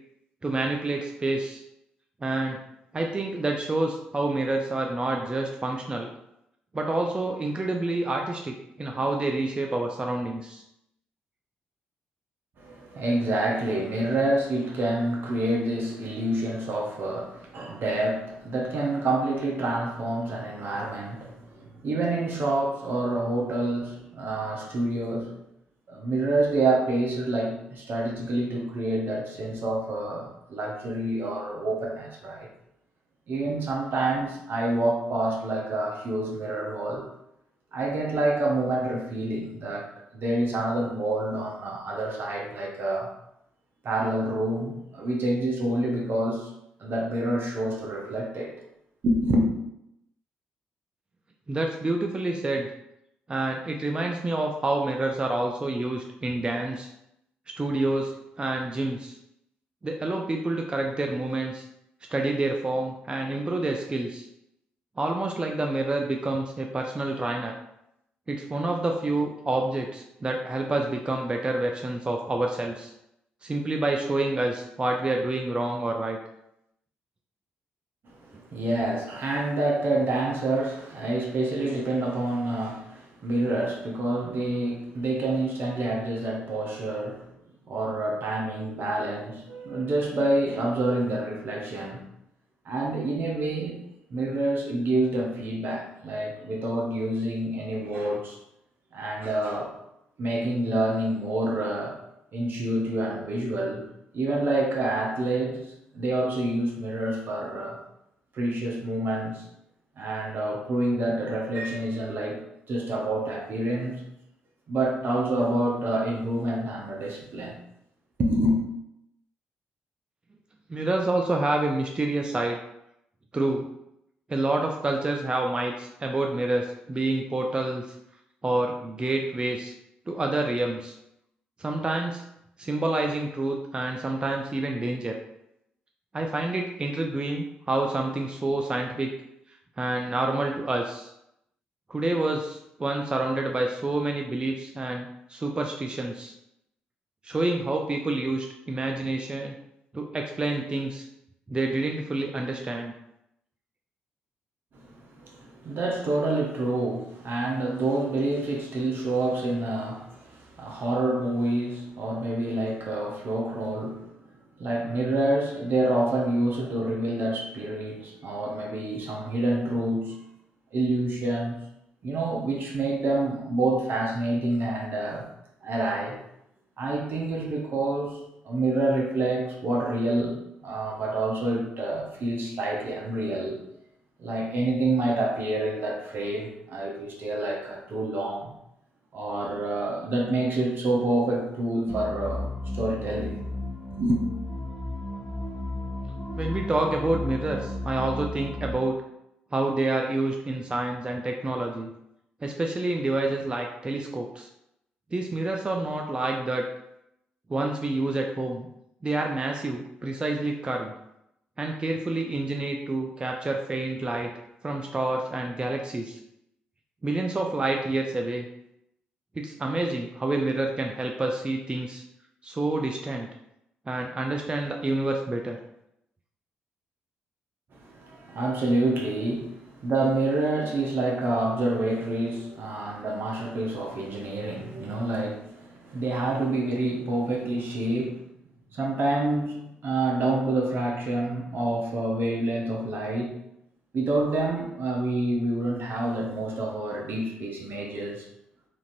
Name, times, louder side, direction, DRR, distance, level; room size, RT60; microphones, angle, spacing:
voice 1, 0.4-1.6 2.2-2.6 2.9-6.1 6.7-8.5 8.8-10.6 51.5-52.7 53.3-56.9 57.6-59.2 59.8-61.7 62.1-64.3 65.0-67.6 68.3-72.9 73.4-76.2 120.7-122.6 123.3-123.7 124.3-128.0 128.4-129.7 130.1-131.0 131.6-132.2 132.6-135.2 136.1-139.1 139.8-141.1 141.9-146.3 147.2-149.5 149.9-151.1 151.5-152.9 196.4-199.0 199.5-201.9 202.4-204.5 205.1-206.7 207.5-208.7 209.0-210.9 211.6-214.3 214.6-216.2 217.0-218.5 219.4-222.0 222.4-223.3 223.9-225.6, right 2 dB, 25° right, 2 dB, 0.4 m, -28 dB
voice 2, 12.6-25.4 25.9-32.5 33.3-37.0 37.7-39.9 40.1-43.1 43.8-46.5 46.8-48.5 49.0-49.4 78.0-87.2 87.7-92.0 92.6-93.8 94.1-98.4 98.9-99.7 100.2-102.0 102.3-103.8 104.1-107.8 108.3-109.4 110.0-112.4 112.7-114.1 114.7-117.6 118.2-118.6 154.7-164.1 164.6-170.2 170.7-171.6 172.0-175.3 175.6-176.2 176.8-183.6 184.2-188.5 189.1-192.5 192.7-193.4 193.9-194.2 227.7-238.2 238.7-239.6 239.8-243.4 243.9-248.3, right 2 dB, 60° right, 0 dB, 0.7 m, -27 dB
sound 1, 191.9-198.7, left 1 dB, 10° left, 1.0 m, -34 dB
3.0 x 2.5 x 2.5 m, 0.82 s
supercardioid pair, 55°, 4 cm